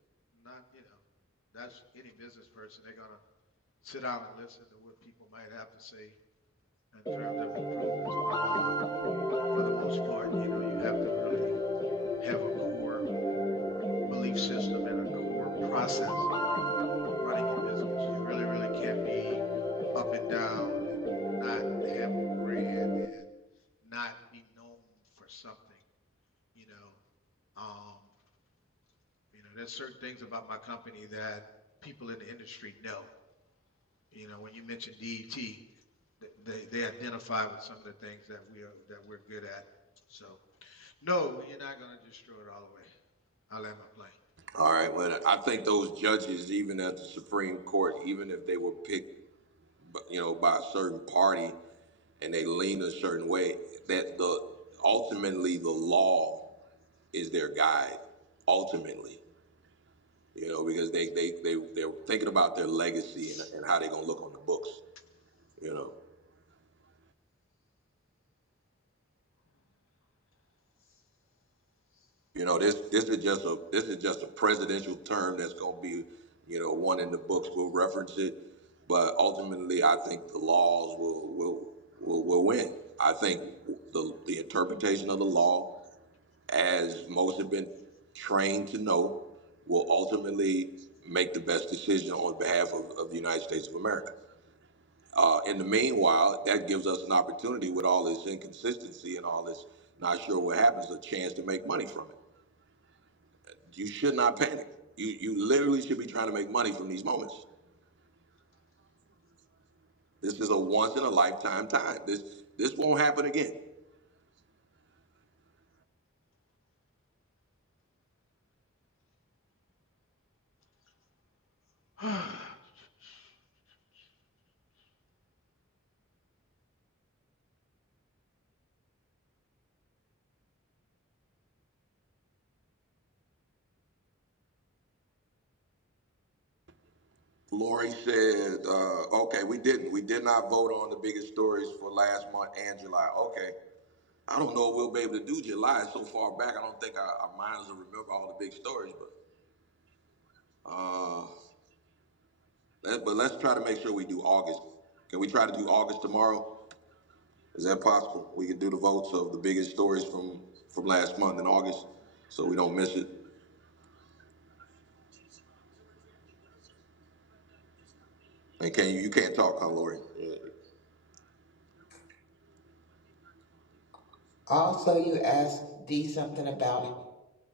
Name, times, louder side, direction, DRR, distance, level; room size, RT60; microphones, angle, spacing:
voice 1, 0.4-1.0 1.5-3.2 3.8-6.1 6.9-8.8 9.5-11.5 12.2-13.1 14.0-16.6 17.2-19.4 19.9-21.0 21.3-23.2 23.8-24.8 25.2-25.8 26.6-26.9 27.6-28.0 29.3-31.4 31.8-33.1 34.1-35.6 36.2-39.6 40.1-40.4 40.6-43.0 43.5-44.2 63.2-63.5 122.0-123.4 123.9-124.1, left 2 dB, 85° left, 6 dB, 1.8 m, -41 dB
sound 1, 7.1-23.1, equal, 20° left, 2.3 m, -32 dB
voice 2, 44.5-49.0 49.9-51.5 52.2-53.6 53.9-54.4 54.8-56.4 57.1-58.0 58.5-59.1 60.3-64.8 65.6-65.9 72.3-76.0 76.5-78.3 78.9-81.6 82.0-82.7 83.0-85.6 86.5-87.7 88.1-89.1 89.7-90.7 91.0-94.0 95.1-99.6 100.0-102.1 103.7-104.6 105.0-107.4 110.2-112.2 112.6-113.5 137.5-143.5 144.3-148.9 150.6-151.4 152.8-154.6 155.1-156.4 157.5-160.4 160.8-161.8 162.3-163.0 168.6-170.4, right 3 dB, 60° right, 9 dB, 1.3 m, -29 dB
voice 3, 174.5-175.6 175.9-176.9, equal, 55° left, 1 dB, 6.4 m, -27 dB
29.5 x 26.0 x 5.2 m, 1.0 s
head